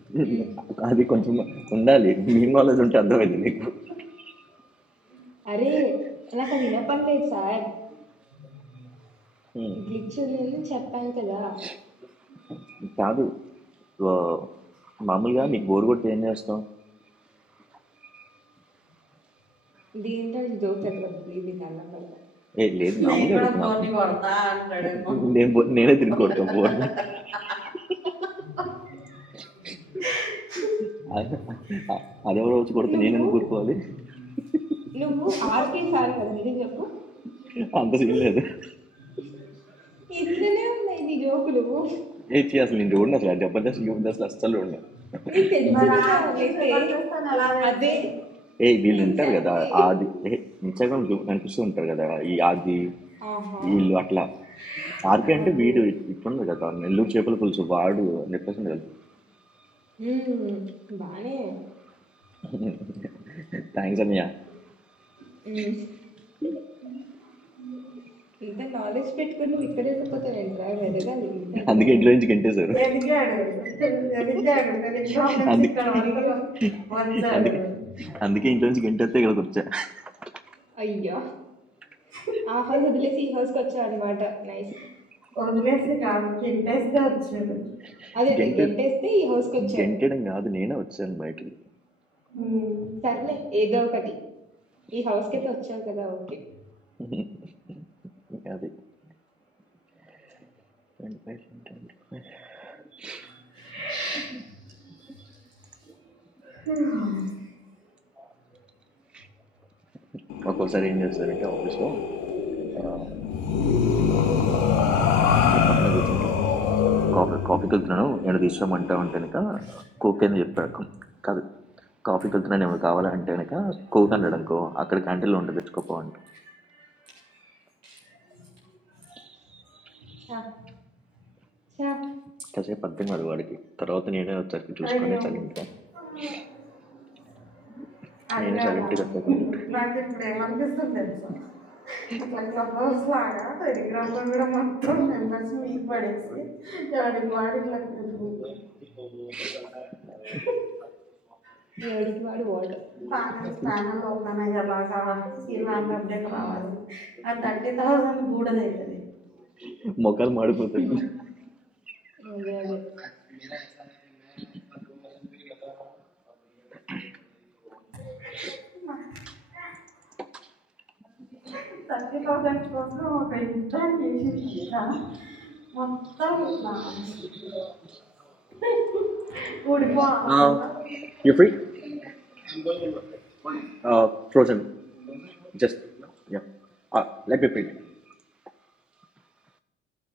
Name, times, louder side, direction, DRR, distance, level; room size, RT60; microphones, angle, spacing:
voice 1, 0.1-0.5 0.8-3.7 4.3-4.4 9.5-9.9 11.6-11.8 12.5-13.3 14.0-14.5 15.0-16.6 18.1-18.3 20.8-21.0 22.5-24.2 24.8-27.6 29.3-30.0 30.6-30.7 31.1-33.9 34.5-34.8 37.5-38.7 40.4-40.5 42.3-44.8 45.3-45.5 48.6-50.0 50.2-52.9 53.6-54.3 54.8-55.9 56.2-58.8 62.4-64.3 65.5-65.7 66.4-66.6 70.9-71.1 71.5-72.9 73.8-73.9 75.1-75.7 75.9-76.0 76.6-76.7 77.1-77.5 78.0-80.3 87.8-88.7 89.6-91.5 97.0-97.5 97.8-97.9 98.3-98.7 101.0-101.4 101.7-101.8 102.1-103.4 104.1-104.4 105.0-105.2 108.2-108.3 109.1-109.3 110.4-112.0 112.7-113.1 115.5-116.3 117.1-120.9 121.2-121.4 122.0-126.1 129.1-129.6 130.1-130.3 132.5-135.7 136.2-136.5 137.8-137.9 138.4-139.4 142.1-142.3 144.0-144.2 145.6-145.7 148.4-148.6 149.0-150.5 153.0-153.7 154.6-154.8 155.3-155.7 156.6-156.7 157.4-157.6 159.6-161.0 161.9-162.0 162.2-163.9 164.4-164.5 164.7-165.9 166.7-167.1 167.7-167.8 168.3-168.6 169.3-169.4 171.5-171.6 174.5-174.7 176.4-178.0 179.8-183.0 183.4-184.6 185.1-185.7 186.0-186.4 186.9-187.7, right 1 dB, 5° right, 11 dB, 0.5 m, -25 dB
voice 2, 5.4-5.9 6.3-7.6 9.7-11.6 15.4-15.6 19.9-22.0 26.2-26.3 32.9-33.7 34.9-36.9 40.1-42.0 45.3-47.0 47.6-48.1 48.9-49.8 53.2-53.8 55.4-55.8 60.0-61.6 65.4-65.8 68.4-72.1 75.9-76.3 80.8-81.3 82.5-84.7 88.1-89.9 93.0-94.1 94.9-96.4 130.3-130.4 131.8-132.0 138.7-139.3 142.8-143.1 151.8-152.7 156.3-156.6 160.8-161.0 162.2-162.8 176.9-177.5, right 1 dB, 25° right, 1 dB, 3.0 m, -26 dB
voice 3, 6.4-6.7 8.3-8.8 9.8-9.9 23.0-25.1 28.4-29.3 29.5-30.7 31.0-31.4 31.7-31.9 33.4-33.5 34.9-35.0 35.3-35.4 37.4-37.5 38.1-38.2 39.0-39.4 43.6-43.7 44.0-44.1 45.6-48.0 54.6-55.0 66.8-67.0 67.6-68.0 72.7-76.4 76.9-77.8 82.1-82.3 84.7-84.9 85.3-87.6 91.3-91.4 92.3-92.9 103.1-103.2 103.5-104.4 106.4-107.3 124.1-124.2 127.8-128.0 130.0-130.2 134.8-135.4 135.9-137.4 138.0-139.0 139.3-148.5 150.2-150.5 151.7-151.9 153.1-155.2 155.5-159.0 167.9-169.2 169.5-169.8 171.4-175.9 176.2-177.1 178.6-180.5 183.5-183.6 185.0-185.1, right 1 dB, 85° right, -4 dB, 2.9 m, -27 dB
sound 1, 110.3-119.3, left 6 dB, 70° left, 1.2 m, -24 dB
11.5 x 5.5 x 8.6 m, 0.90 s
figure-of-eight pair, 45°, 30 cm